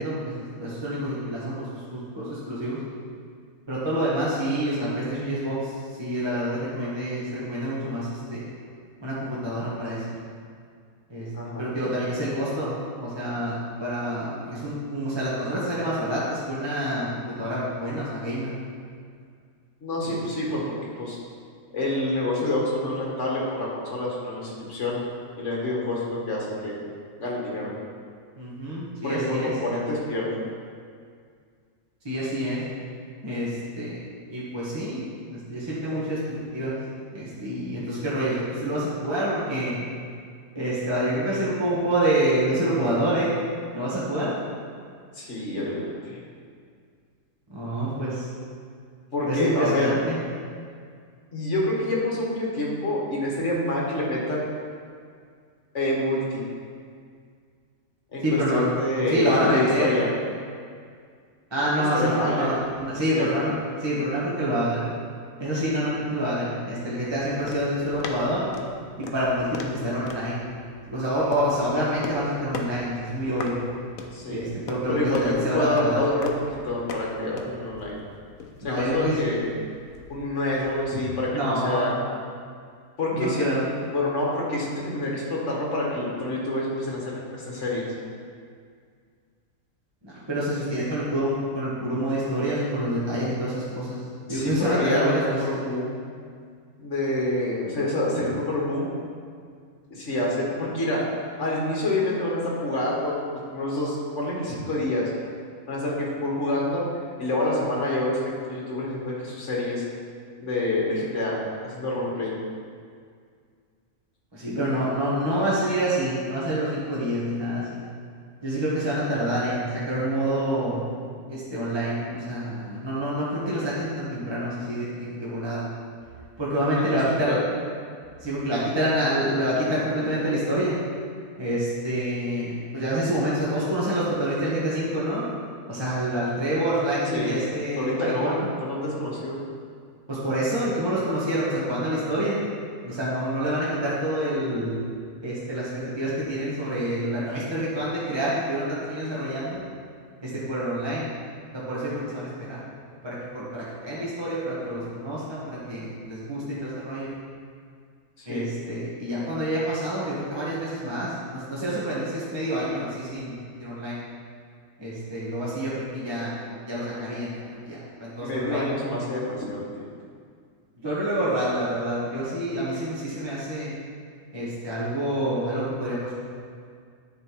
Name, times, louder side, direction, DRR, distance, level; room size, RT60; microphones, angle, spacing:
voice 1, 0.0-2.8 3.7-5.7 6.0-8.4 9.0-10.2 11.1-11.3 11.6-12.7 13.0-17.1 17.4-18.5 20.0-20.2 28.4-29.5 32.0-32.6 33.2-34.0 34.3-35.0 35.3-36.8 37.1-39.7 40.5-43.3 43.7-44.3 47.5-48.3 49.3-50.2 58.2-58.7 59.1-59.9 61.5-63.5 63.8-64.8 65.4-68.5 69.1-70.4 70.9-73.6 74.3-76.0 78.6-79.2 81.3-81.9 83.1-83.7 90.0-94.0 94.3-95.4 114.3-117.8 118.4-120.9 121.3-125.6 126.4-127.4 128.2-130.8 131.4-135.2 135.7-138.5 140.1-142.4 142.8-144.8 145.2-149.6 150.2-151.1 151.5-152.6 153.0-157.1 158.3-164.0 164.8-166.4 166.6-168.7 170.8-173.7 174.3-176.2, right 1 dB, 20° right, -8 dB, 1.6 m, -27 dB
voice 2, 11.3-11.7 19.8-21.2 21.7-25.1 25.4-26.8 27.2-27.7 29.0-30.4 45.1-46.2 49.1-49.9 51.3-54.4 55.7-56.4 58.1-60.1 61.8-62.5 62.9-63.5 74.1-74.5 74.9-76.3 76.6-78.0 78.6-79.5 80.1-81.9 83.0-83.5 83.9-87.9 94.3-95.9 96.8-98.9 99.9-101.0 101.4-103.2 103.5-105.1 105.7-106.8 107.2-109.8 110.4-111.4 111.6-112.3 127.3-127.5 137.1-137.4 137.8-139.4 158.2-158.5 168.2-169.9, left 1 dB, 55° left, -4 dB, 2.0 m, -27 dB
sound 1, 67.1-81.2, left 4 dB, 75° left, 1.1 m, -41 dB
10.5 x 4.3 x 4.6 m, 2.1 s
omnidirectional pair, 1.5 m